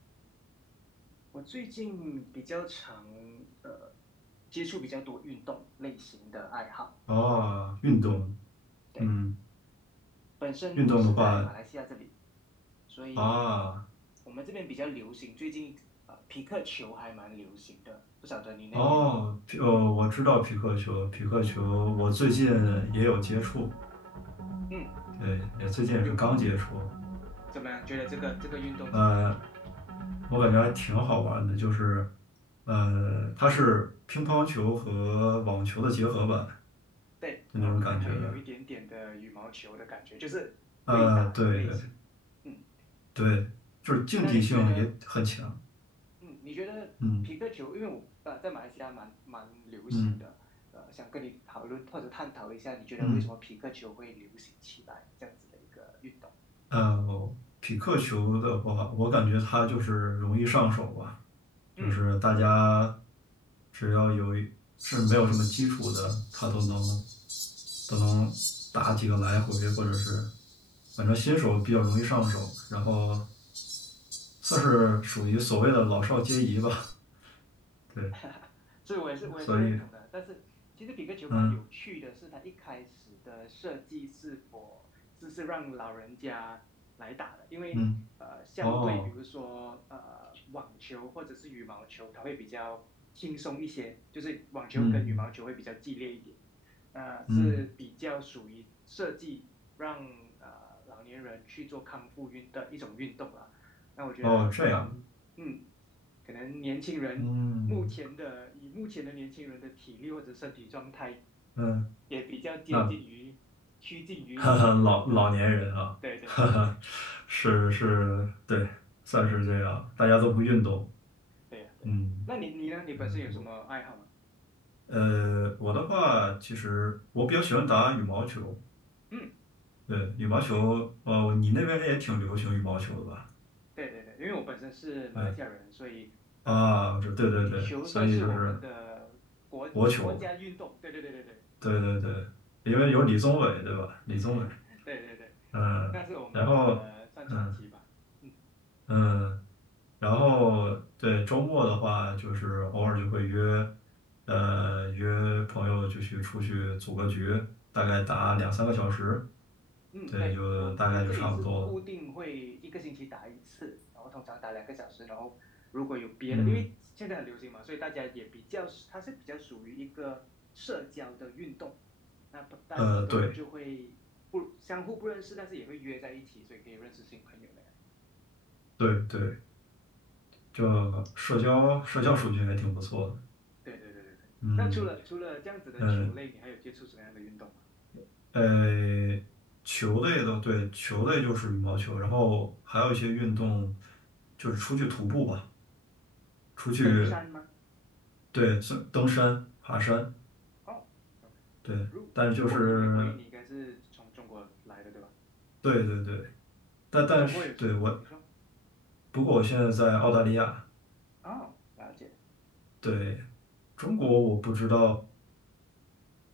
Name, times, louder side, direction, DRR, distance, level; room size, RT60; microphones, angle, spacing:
voice 1, 1.3-3.9 4.5-6.9 7.2-7.5 8.0-8.2 8.9-9.1 10.4-12.1 12.9-13.7 14.3-15.8 16.1-19.1 19.7-19.8 24.7-24.9 26.0-26.2 27.5-29.3 37.2-40.5 40.9-41.9 42.4-42.6 44.2-44.8 46.2-46.9 47.2-50.3 50.7-55.3 55.7-56.3 61.8-62.0 78.1-80.4 80.8-84.8 85.2-86.6 87.0-87.8 88.2-92.8 93.1-96.3 96.9-99.4 99.8-105.0 105.4-105.6 106.2-107.3 107.7-111.2 112.1-113.3 113.8-115.3 116.0-116.7 121.5-122.0 122.3-124.1 129.1-129.3 133.8-136.1 136.4-136.7 137.4-139.2 139.5-139.7 140.0-141.4 144.1-145.3 145.9-147.9 148.2-148.3 159.9-166.7 167.0-170.2 170.5-171.7 172.3-173.9 174.3-177.6 183.6-184.2 184.6-187.5 196.8-197.4 200.7-200.8 201.9-202.1 202.4-205.1 207.2-207.5 207.9-208.2 211.2-212.1, equal, 5° left, 0 dB, 0.4 m, -42 dB
voice 2, 7.1-8.3 9.0-9.3 10.8-11.4 13.2-13.8 18.7-23.7 25.2-26.9 28.9-29.3 30.3-32.0 32.7-36.5 37.5-38.4 40.9-41.8 43.2-43.5 43.8-45.6 47.0-47.2 49.9-50.1 53.0-53.2 56.7-57.3 57.6-61.1 61.8-62.9 63.7-64.5 64.8-67.0 67.9-68.3 68.7-70.3 71.0-73.2 74.4-76.9 77.2-77.3 77.9-78.1 79.5-79.8 81.3-81.5 87.7-87.9 88.6-89.0 94.7-95.1 97.3-97.5 104.2-104.9 107.2-107.7 111.6-111.8 112.7-112.9 114.4-115.9 116.3-118.8 119.1-120.8 121.8-122.3 123.0-123.1 124.9-128.5 129.9-133.2 135.1-135.3 136.5-137.7 137.9-138.5 139.7-140.2 141.6-142.3 142.6-144.5 145.5-145.9 146.3-146.8 147.3-147.6 148.9-149.4 150.0-153.7 154.3-157.4 157.7-159.2 160.1-161.7 166.3-166.6 172.8-173.3 178.8-179.3 180.5-183.2 184.4-184.8 185.8-186.1 188.3-189.2 189.6-193.7 194.4-195.4 196.6-197.1 198.3-200.1 201.6-201.9 202.2-203.1 205.6-206.3 206.9-207.9 209.1-210.6 212.8-213.2 213.8-214.9, left 2 dB, 70° left, 0 dB, 1.0 m, -27 dB
sound 1, 21.4-30.9, right 2 dB, 75° right, 0.5 m, -42 dB
Fowl, 64.8-70.6 70.8-71.0 71.6-75.5 76.3-76.9, equal, 25° left, 1.4 m, -41 dB
2.9 x 2.7 x 2.5 m, 0.30 s
head